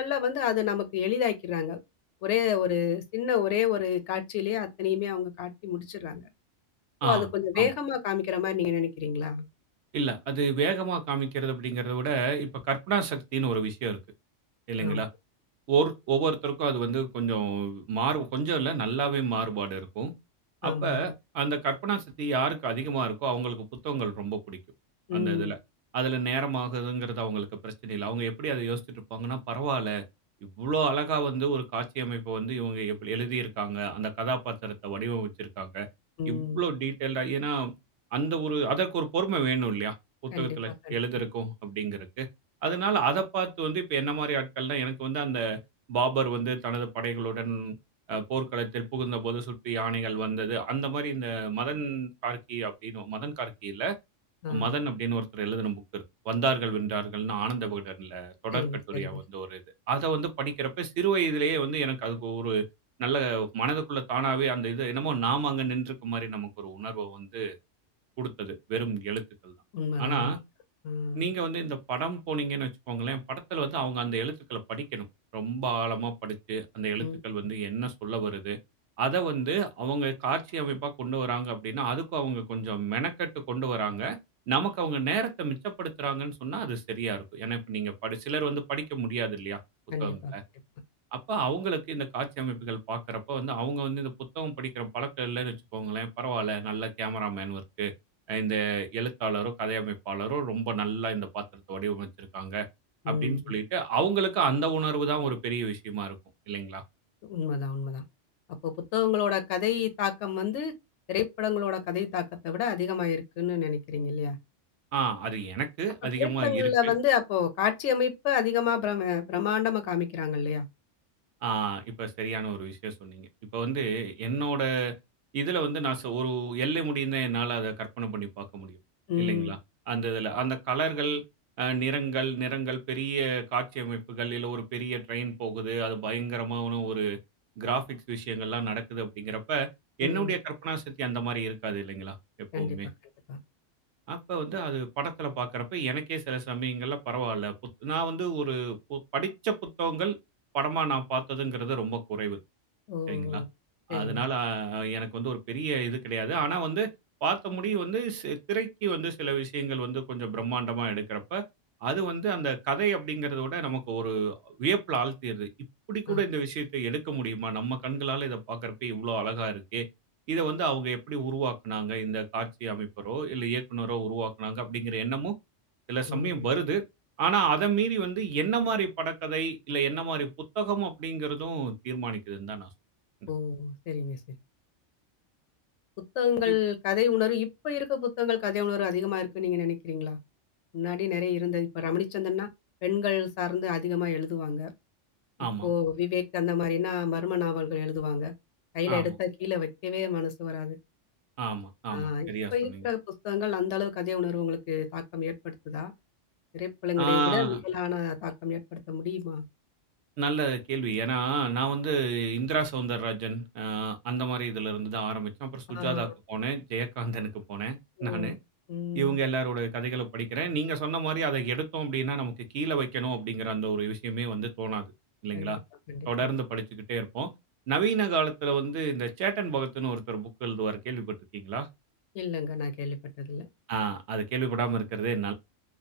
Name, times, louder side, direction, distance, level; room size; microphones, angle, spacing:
voice 1, 0.0-1.8 2.2-6.2 7.0-9.5 14.8-15.0 20.6-21.0 25.1-25.5 36.2-36.6 40.3-40.9 54.4-54.8 58.5-59.2 69.7-70.3 70.8-71.3 77.0-77.2 89.9-90.3 103.0-103.4 107.2-108.0 108.6-110.7 111.1-114.4 116.2-120.7 129.1-129.5 140.0-140.3 142.5-142.8 143.3-143.4 152.9-153.5 153.9-154.2 166.1-166.2 176.1-176.5 183.3-184.4 186.2-190.2 190.7-192.5 192.8-194.7 195.6-198.3 198.7-200.8 201.9-203.0 203.2-205.9 206.5-209.4 215.7-216.1 218.0-218.3 218.7-219.2 225.3-225.5 225.9-226.3 232.1-233.5, left 9 dB, 75° left, 0.9 m, -29 dB
voice 2, 9.9-14.0 14.7-15.1 15.7-20.1 20.6-24.6 25.1-25.6 25.9-30.0 30.4-35.9 36.3-37.7 38.1-39.9 40.2-42.3 42.6-45.6 45.9-47.8 48.1-54.0 54.5-59.6 59.9-62.7 63.0-67.6 68.2-69.5 70.0-70.4 71.1-75.1 75.3-78.6 79.0-84.2 84.5-89.6 90.0-90.4 91.1-97.9 98.3-102.7 103.1-106.2 106.5-106.8 114.9-116.9 121.4-125.0 125.3-128.8 129.2-129.6 129.9-131.2 131.6-137.2 137.6-139.7 140.0-142.2 142.6-142.9 144.1-150.2 150.5-152.4 153.1-153.4 153.9-156.9 157.2-161.4 161.8-165.5 165.9-169.9 170.3-175.3 175.9-176.8 177.2-182.7 183.2-183.3 186.5-186.6 195.4-195.7 198.9-199.1 201.4-202.9 207.0-207.6 210.2-218.4 218.9-224.9 225.2-225.6 226.1-227.3 227.7-231.7 233.7-235.3, right 5 dB, 70° right, 0.8 m, -30 dB
2.4 x 2.2 x 2.6 m
omnidirectional pair, 1.2 m